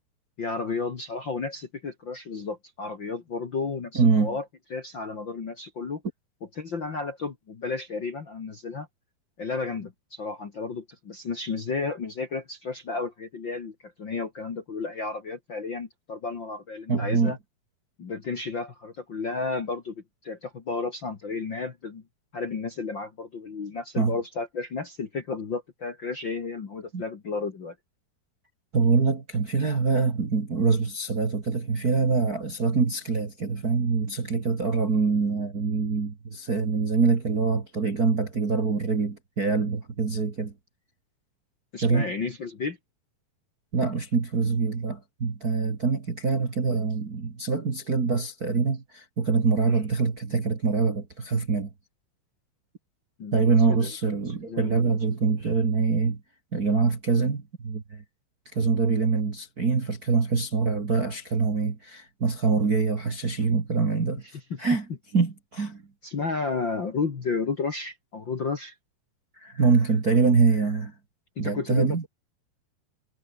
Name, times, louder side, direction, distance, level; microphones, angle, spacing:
voice 1, 0.4-4.4 4.7-6.0 6.6-8.9 9.4-17.4 18.0-22.0 22.3-27.7 41.7-42.8 49.7-49.8 53.2-53.9 54.3-54.9 64.5-64.6 66.0-68.7 71.4-72.1, left 4 dB, 40° left, 1.9 m, -32 dB
voice 2, 3.9-4.4 16.9-17.3 24.0-24.2 26.9-27.0 28.7-40.5 41.8-42.1 43.7-51.7 53.3-56.2 56.5-58.0 58.5-64.2 64.6-64.9 65.1-65.8 69.4-70.9 71.4-72.0, right 4 dB, 30° right, 1.8 m, -24 dB
omnidirectional pair, 4.5 m